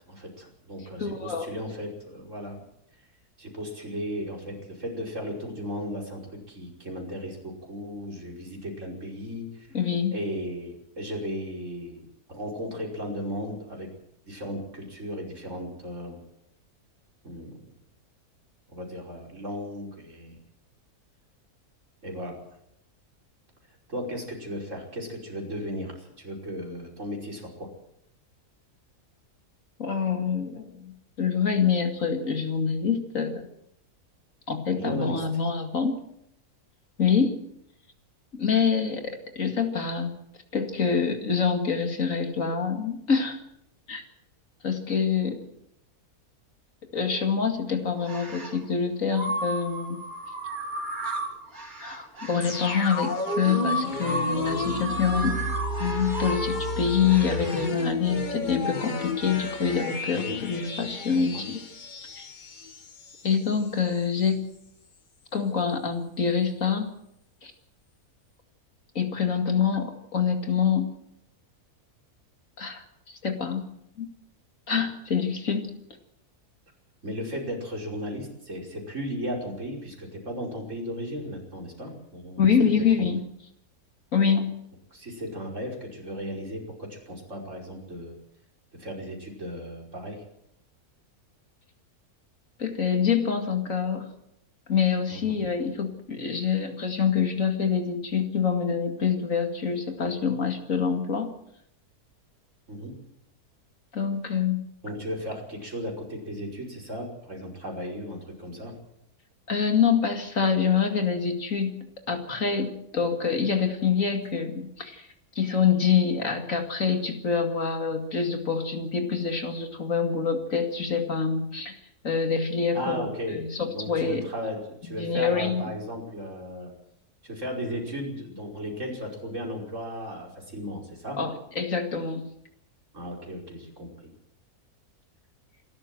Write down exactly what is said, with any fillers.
en fait. Donc, heu, Je j'ai vois. postulé en fait, heu, voilà, j'ai postulé et en fait, le fait de faire le tour du monde, bah, c'est un truc qui qui m'intéresse beaucoup. Je vais visiter plein de pays Oui, et je vais rencontrer plein de monde avec différentes cultures et différentes, heu, mmh, on va dire, heu, langues et et voilà. Toi, qu'est-ce que tu veux faire? Qu'est-ce que tu veux devenir? Tu veux que ton métier soit quoi? heu, j'aurais aimé être journaliste, heu, en fait, avant Journaliste. avant avant. Oui, mais je sais pas, peut-être que j'empirétirais cela parce que, heu, chez moi, c'était pas vraiment possible de le faire, hem, bon, les parents avaient peur parce que la situation politique du pays avec le journalisme, c'était un peu compliqué, du coup, ils avaient peur que je fasse ce métier. Et donc, heu, j'ai comme quoi empiré ça et présentement, honnêtement, je sais pas, c'est difficile. Mais le fait d'être journaliste, c'est c'est plus lié à ton pays puisque tu es pas dans ton pays d'origine maintenant, n'est-ce pas? Ou est-ce Oui, que je oui, me oui, trompe? oui. Oui. Donc si c'est un rêve que tu veux réaliser, pourquoi tu penses pas, par exemple, de de faire des études, heu, pareilles? Peut-être, j'y pense encore. Mais aussi, Mmh. euh, il faut, j'ai l'impression que je dois faire des études qui vont me donner plus d'ouverture, c'est pas sur le marché de l'emploi. Mmh. Donc, euh, Donc tu veux faire quelque chose à côté de tes études, c'est ça? Par exemple, travailler ou un truc comme ça? euh, non, pas ça. J'aimerais faire des études après. Donc, euh, il y a des filières que, qui sont dit euh, qu'après, tu peux avoir euh, plus d'opportunités, plus de chances de trouver un boulot. Peut-être, je sais pas, euh, des filières comme Ah, OK. euh, Donc tu veux software trava tu veux faire, heu, par engineering. exemple, heu, tu veux faire des études dans lesquelles tu vas trouver un emploi facilement, c'est ça? Oh, exactement. Ah, OK, OK, j'ai compris.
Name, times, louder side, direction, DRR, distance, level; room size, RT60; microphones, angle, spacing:
voice 1, 0.0-2.6 3.4-9.7 10.1-13.9 14.3-16.2 17.2-17.5 18.7-20.4 22.0-22.4 23.9-27.7 34.8-35.2 60.1-60.4 61.3-61.4 77.0-83.1 84.9-88.1 88.8-90.2 95.1-95.4 102.7-102.9 104.8-108.7 122.7-123.4 123.7-126.7 127.2-131.2 132.9-133.9, equal, 55° right, 0 dB, 5.8 m, -35 dB
voice 2, 1.0-1.5 9.7-10.1 29.8-33.4 34.5-36.0 37.0-37.4 38.3-40.1 40.5-43.4 43.9-44.0 44.6-45.4 46.9-50.0 51.8-55.5 55.8-61.6 62.2-62.3 63.2-64.5 65.3-66.9 67.4-67.5 68.9-70.9 72.6-74.1 74.7-75.8 82.4-83.3 84.1-84.6 92.6-94.1 94.7-101.3 103.9-104.6 109.5-115.1 115.4-121.8 122.0-124.3 124.9-125.7 131.2-132.2, left 6 dB, 60° left, 5 dB, 2.6 m, -26 dB
sound 1, 48.0-48.6 49.1-57.7, right 1 dB, 70° right, 4.1 m, -34 dB
sound 2, 52.4-63.2 63.5-63.6, left 3 dB, 35° left, 1.2 m, -32 dB
26.5 x 13.0 x 7.8 m, 0.76 s
omnidirectional pair, 1.6 m